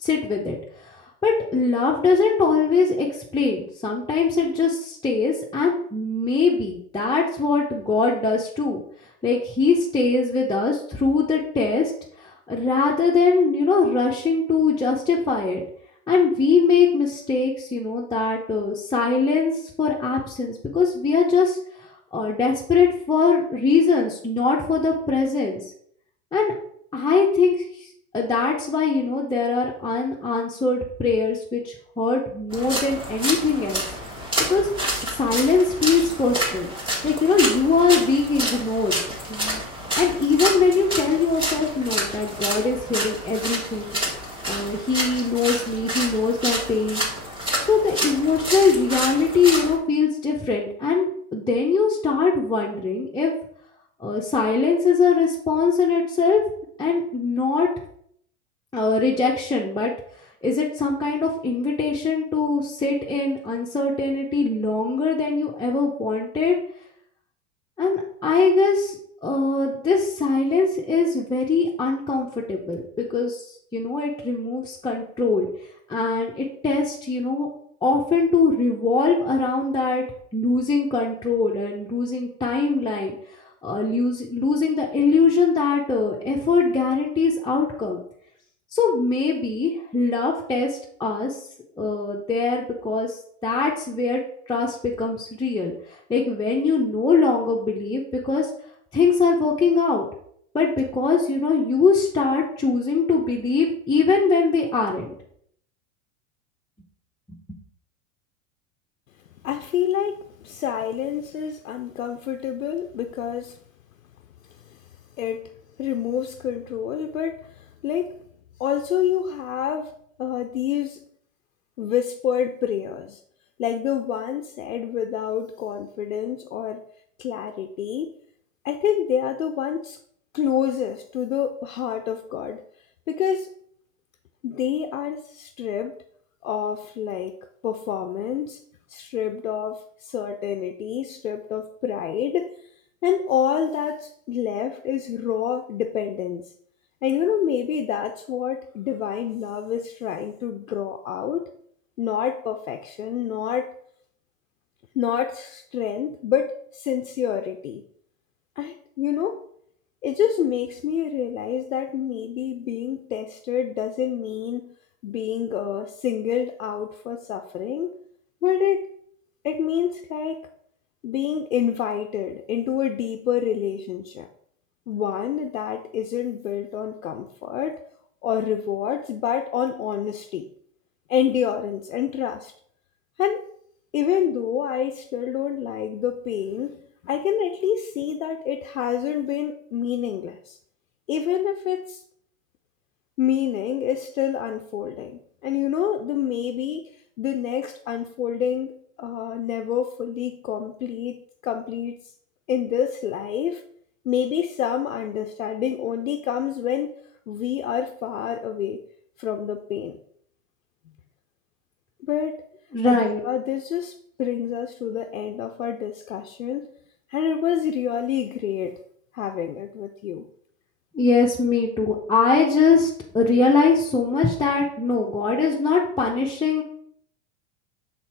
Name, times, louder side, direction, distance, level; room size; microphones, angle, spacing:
voice 1, 0.0-0.6 0.9-1.0 1.2-3.1 3.3-8.8 9.2-11.9 12.2-15.6 16.1-19.5 19.8-21.6 22.1-25.6 26.3-26.5 26.9-27.5 27.8-33.8 34.5-34.7 35.0-36.7 37.0-39.0 39.3-39.6 40.0-47.0 47.7-53.3 54.0-56.4 56.8-57.7 58.7-59.9 60.4-66.6 67.8-73.4 73.7-75.5 75.9-77.5 77.8-80.0 80.3-83.1 83.6-88.0 88.7-91.3 91.8-94.2 94.5-95.7 96.1-98.5 98.9-100.0 100.5-105.1 107.3-107.4 212.7-213.2 220.9-226.6, left 4 dB, 10° left, 0.8 m, -22 dB
sound 1, 32.5-49.8, equal, 15° right, 1.4 m, -28 dB
voice 2, 109.4-113.6 114.7-114.8 115.2-115.5 115.8-118.2 118.6-119.9 120.2-121.0 121.8-123.2 123.6-126.8 127.2-128.1 128.6-130.0 130.3-132.6 133.1-133.5 134.4-136.0 136.4-137.3 137.6-138.6 138.9-142.5 143.0-146.5 147.0-151.5 152.0-153.7 155.0-157.8 158.6-159.4 160.0-164.7 165.0-167.9 168.4-168.9 169.4-170.5 171.0-174.3 174.9-177.8 178.2-180.5 181.1-182.5 183.2-183.4 183.9-186.8 187.0-190.6 191.1-192.0 193.2-196.8 197.2-202.0 202.5-203.6 204.1-207.0 207.3-208.8 209.2-210.0 212.0-212.4 212.8-216.7 217.1-218.8 219.1-220.3, left 9 dB, 85° left, 0.5 m, -27 dB
5.7 x 3.7 x 4.5 m
hypercardioid pair, 90°, 39 cm